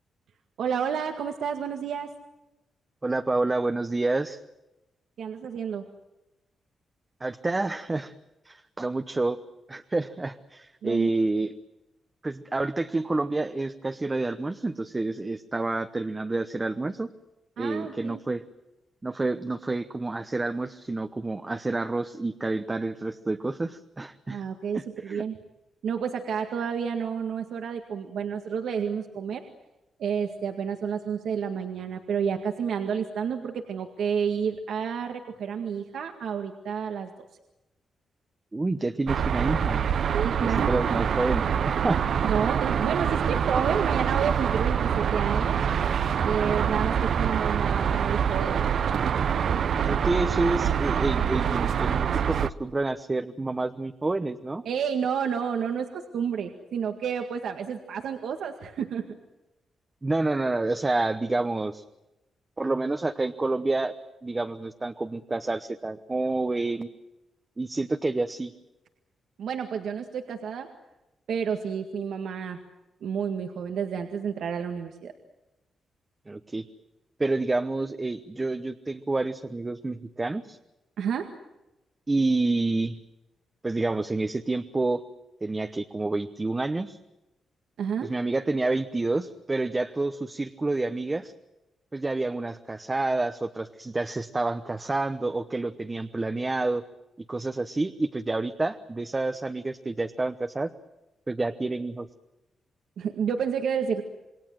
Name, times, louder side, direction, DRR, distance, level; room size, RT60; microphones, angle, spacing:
voice 1, 0.6-2.1 5.2-5.8 10.8-11.1 17.6-18.2 24.3-25.3 25.8-29.4 30.0-37.1 40.1-40.9 42.2-45.6 46.2-48.7 54.7-59.0 69.4-70.7 71.3-72.6 73.0-75.1 81.0-81.3 87.8-88.1 103.0-104.0, right 7 dB, 80° right, 5 dB, 1.9 m, -30 dB
voice 2, 3.0-4.4 7.2-8.1 8.4-9.4 9.7-11.5 12.2-17.1 17.6-18.4 19.0-24.4 24.7-25.2 38.5-39.8 40.4-42.0 49.8-54.6 60.0-61.8 62.6-63.9 64.2-66.9 67.6-68.5 76.3-76.6 77.2-80.6 82.1-83.0 83.6-85.0 85.4-87.0 88.0-91.3 91.9-96.8 97.3-100.7 101.3-102.1, right 2 dB, 20° right, 8 dB, 1.0 m, -28 dB
sound 1, 39.1-52.5, right 8 dB, 65° right, 0.8 m, -25 dB
27.5 x 21.5 x 7.8 m, 0.98 s
cardioid pair, 120°, 0 cm